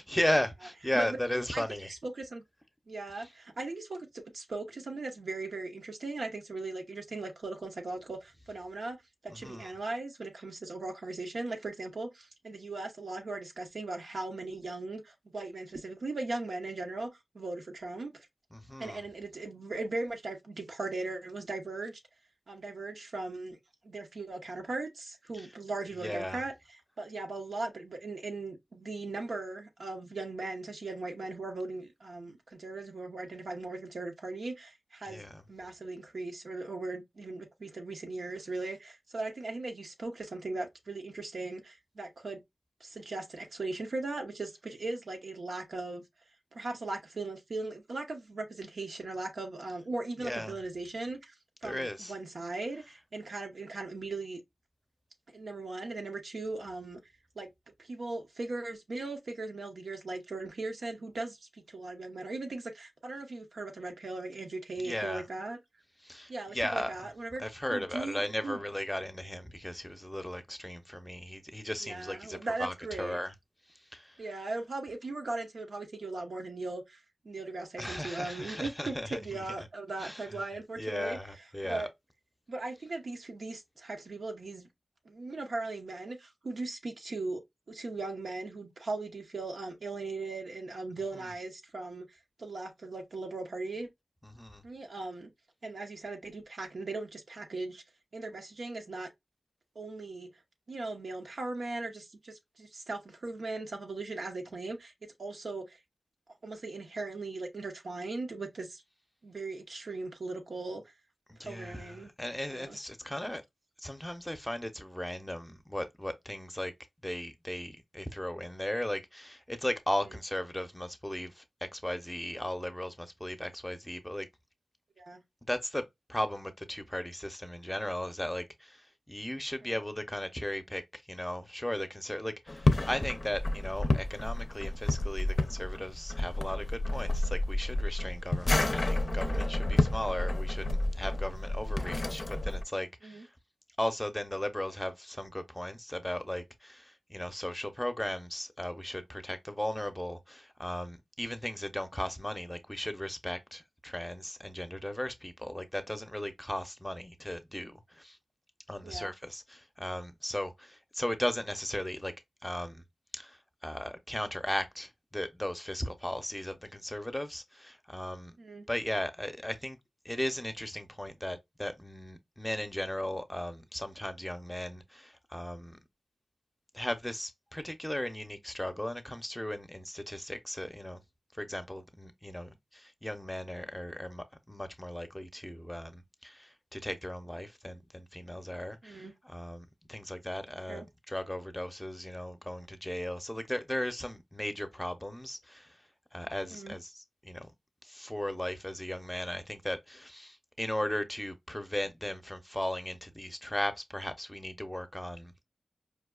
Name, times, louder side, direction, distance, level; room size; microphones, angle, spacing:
voice 1, 0.0-1.9 3.2-3.3 9.3-9.7 18.5-19.0 25.3-25.5 26.0-26.4 35.1-35.4 50.2-50.6 51.6-52.1 64.8-65.2 66.0-67.1 67.4-73.3 73.9-74.2 77.8-79.7 80.0-80.4 80.8-81.9 91.1-91.3 94.2-94.6 111.3-113.4 113.8-116.7 117.0-121.4 121.7-124.3 125.5-143.3 143.8-158.2 158.7-162.1 162.4-162.8 163.1-168.4 168.7-169.8 170.0-175.8 176.7-181.0 181.3-195.8 196.1-197.5 197.8-205.3, left 1 dB, 10° left, 0.7 m, -36 dB
voice 2, 2.0-2.4 2.9-9.0 9.3-18.1 18.8-22.0 22.5-23.6 23.8-26.5 27.0-35.2 35.5-42.4 42.8-46.0 46.5-51.3 51.6-54.4 55.3-57.0 57.4-57.5 57.8-65.6 66.3-67.4 67.7-68.6 71.8-73.2 74.2-77.0 77.2-81.2 81.6-81.9 82.5-84.7 85.1-87.4 87.7-92.1 92.4-93.9 94.6-95.3 95.6-97.8 98.1-99.1 99.8-100.3 100.7-104.9 105.2-105.8 106.4-108.8 109.2-110.8 111.4-112.1 112.5-112.8 125.0-125.2 129.6-129.8 141.7-141.9 143.0-143.2 158.8-159.1 168.4-168.7 188.8-189.1 190.7-190.9 196.5-196.8, right 3 dB, 80° right, 0.7 m, -38 dB
sound 1, 132.5-142.6, left 2 dB, 55° left, 0.5 m, -30 dB
4.8 x 2.3 x 2.3 m
cardioid pair, 40°, 0 cm